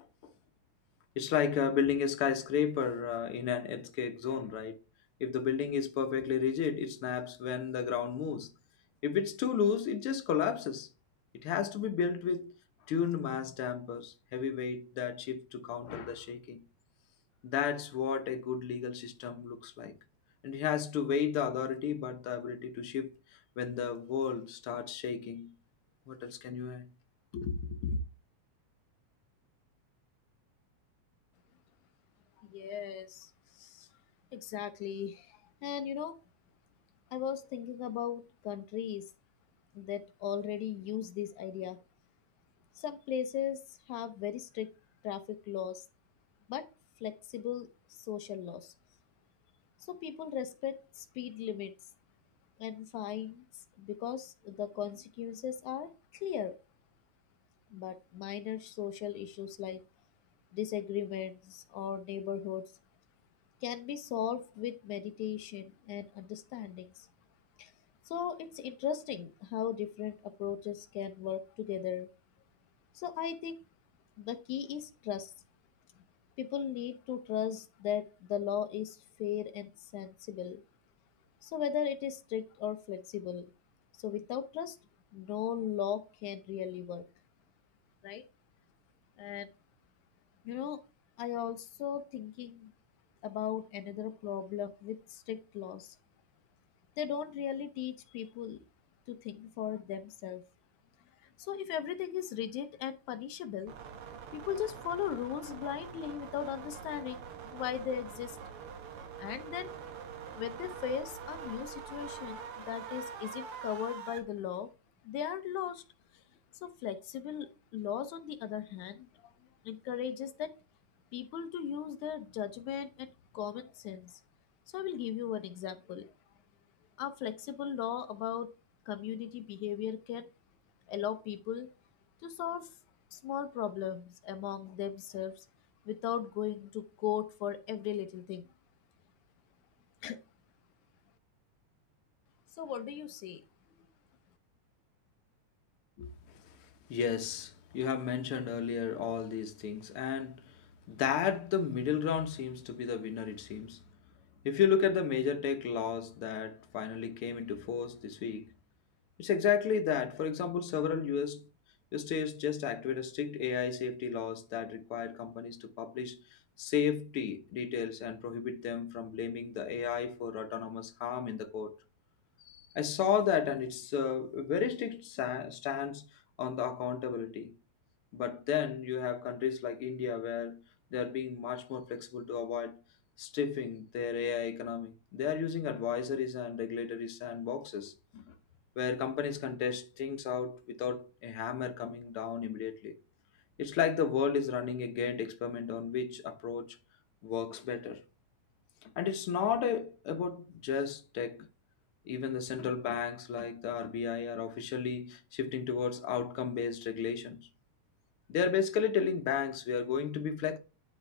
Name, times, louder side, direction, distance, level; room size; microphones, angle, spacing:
voice 1, 1.2-4.8 5.2-8.5 9.0-10.9 11.4-12.5 12.9-16.6 17.4-19.9 20.4-23.1 23.6-25.5 26.1-26.9 27.3-28.0 146.0-146.1 146.9-150.6 150.9-153.8 154.4-158.5 159.2-161.5 161.9-171.8 172.5-176.0 176.4-177.6 178.1-180.6 180.9-182.8 183.2-188.2 188.8-192.9 193.6-196.8 197.2-198.0 199.0-201.5 202.1-207.5 208.3-210.6, left 7 dB, 60° left, 1.7 m, -33 dB
voice 2, 32.4-33.3 33.6-33.9 34.3-36.1 37.1-39.1 39.7-41.8 42.8-43.6 43.9-44.7 45.0-45.8 46.5-46.6 47.0-48.7 49.9-51.7 52.6-53.5 53.8-55.9 56.2-56.5 57.7-59.8 60.5-62.6 63.6-67.1 67.6-67.7 68.1-72.1 73.0-73.6 74.2-75.3 76.4-80.6 81.4-83.5 84.0-84.8 85.1-87.0 88.0-88.2 89.2-89.5 90.4-90.8 91.2-92.7 93.2-96.0 97.0-98.6 99.1-100.4 101.4-103.8 104.3-108.4 109.2-109.7 110.3-114.7 115.0-115.8 116.6-119.1 119.6-120.5 121.1-123.1 123.3-124.1 124.7-126.1 127.0-128.5 128.9-130.3 130.9-131.7 132.2-132.7 133.1-135.5 135.9-138.5 140.0-140.2 142.6-143.4, left 10 dB, 90° left, 2.3 m, -37 dB
sound 1, 103.7-114.2, right 7 dB, 60° right, 1.7 m, -45 dB
11.0 x 4.6 x 3.3 m
omnidirectional pair, 3.3 m